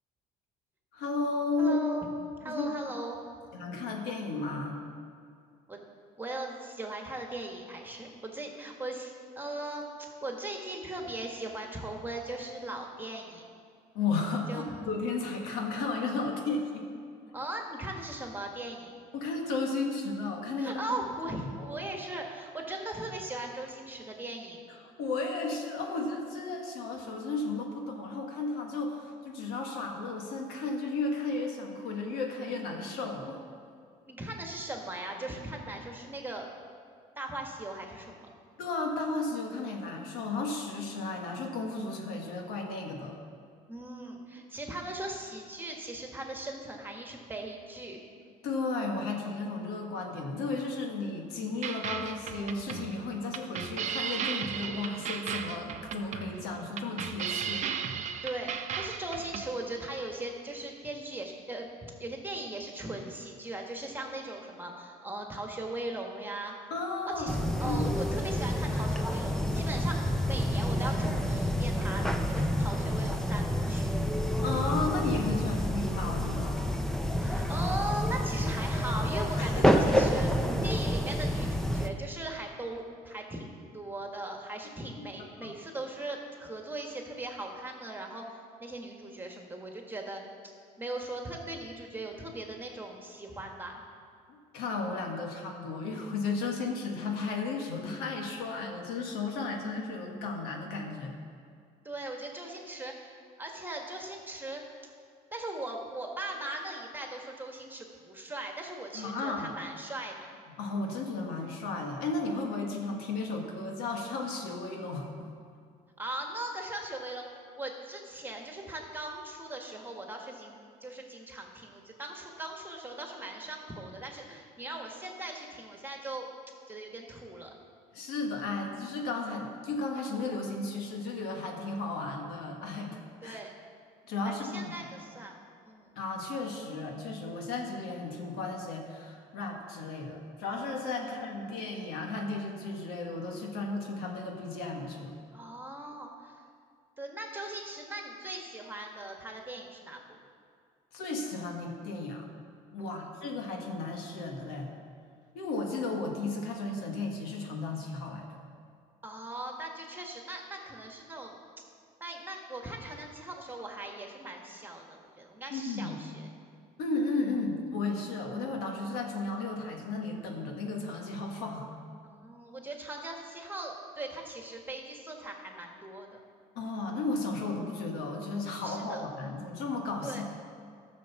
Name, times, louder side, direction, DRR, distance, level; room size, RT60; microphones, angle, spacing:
voice 1, 0.9-1.8 2.4-2.7 3.5-4.8 13.9-16.9 19.1-21.0 21.3-21.4 25.0-33.4 38.6-43.2 48.4-57.7 66.7-68.1 74.4-76.7 79.3-79.9 85.0-85.1 85.4-85.5 94.3-101.1 108.9-109.5 110.6-115.3 127.9-133.4 134.1-134.7 135.9-145.1 150.9-152.3 152.7-154.8 155.3-158.4 165.5-166.0 166.8-171.7 176.5-180.2, left 3 dB, 90° left, 2 dB, 1.6 m, -34 dB
voice 2, 1.6-3.2 5.7-5.8 6.2-13.4 14.5-14.7 17.3-18.9 20.6-24.6 34.1-36.5 37.2-38.3 43.7-48.0 58.2-66.5 67.1-73.9 77.2-88.2 88.6-90.2 90.8-93.8 101.8-104.9 105.3-110.3 116.0-117.2 117.6-126.3 126.7-127.6 133.2-133.5 134.2-135.4 135.6-135.9 141.0-141.1 145.3-146.4 147.0-150.0 152.8-153.1 159.0-161.4 162.0-166.3 172.0-176.2 178.6-179.0 180.0-180.2, right 1 dB, 15° right, 2 dB, 1.6 m, -39 dB
sound 1, 51.6-59.4, right 7 dB, 50° right, 0.7 m, -35 dB
sound 2, 67.3-81.9, equal, 5° left, 0.7 m, -29 dB
12.0 x 6.3 x 7.1 m, 2.2 s
cardioid pair, 110°, 15 cm